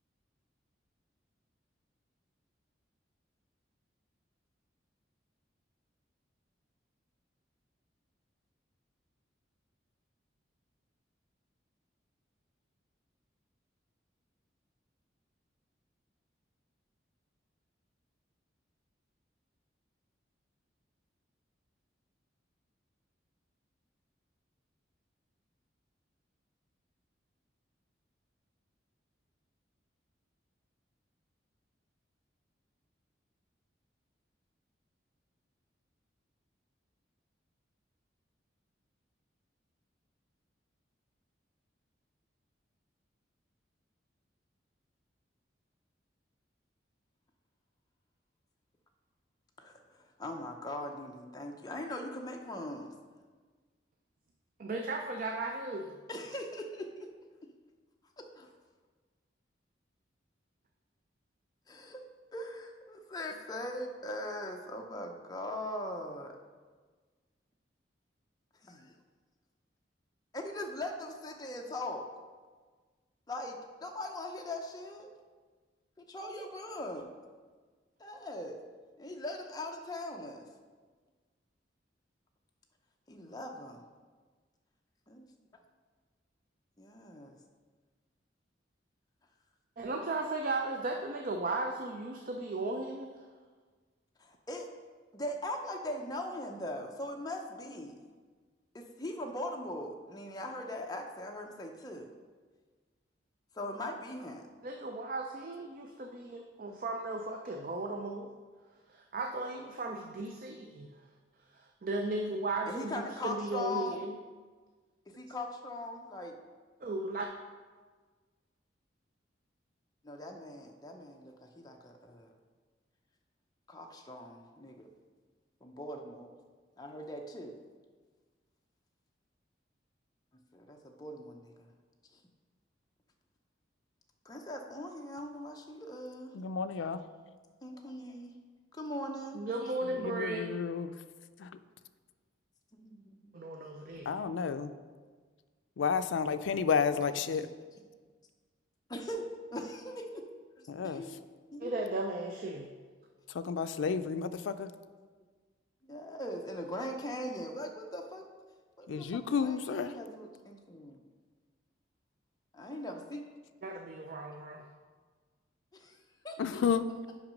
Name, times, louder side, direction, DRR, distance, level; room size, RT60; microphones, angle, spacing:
voice 1, 49.6-52.9 55.4-55.5 56.1-57.1 57.4-57.5 58.2-58.5 61.7-62.0 62.3-66.4 68.6-68.9 70.3-72.1 73.3-75.1 76.1-77.1 78.0-78.6 79.0-80.5 83.1-83.8 85.1-85.3 86.8-87.4 94.2-94.7 95.1-97.9 98.7-102.1 103.5-104.5 112.6-114.1 115.1-116.3 120.0-122.3 123.7-124.9 125.6-126.3 126.8-127.6 130.5-131.7 134.2-136.3 137.6-138.3 138.7-139.4 142.7-143.3 147.1-147.5 148.9-150.2 150.6-151.1 151.5-151.7 155.8-158.3 158.8-161.0 162.5-163.2 165.7-166.0 166.2-166.6, left 1 dB, 20° left, 2 dB, 0.6 m, -41 dB
voice 2, 54.6-55.9 89.8-93.1 104.6-108.3 108.9-110.9 111.8-114.2 116.8-117.3 139.3-140.5 143.3-144.1 151.6-152.7 163.6-164.7, right 2 dB, 45° right, 3 dB, 0.4 m, -36 dB
voice 3, 136.3-137.0 140.0-140.9 141.4-141.5 144.1-144.7 145.8-147.5 150.7-151.0 153.3-154.7 158.9-159.9 166.4-166.8, left 6 dB, 85° left, 11 dB, 0.4 m, -31 dB
5.9 x 5.4 x 5.2 m, 1.5 s
head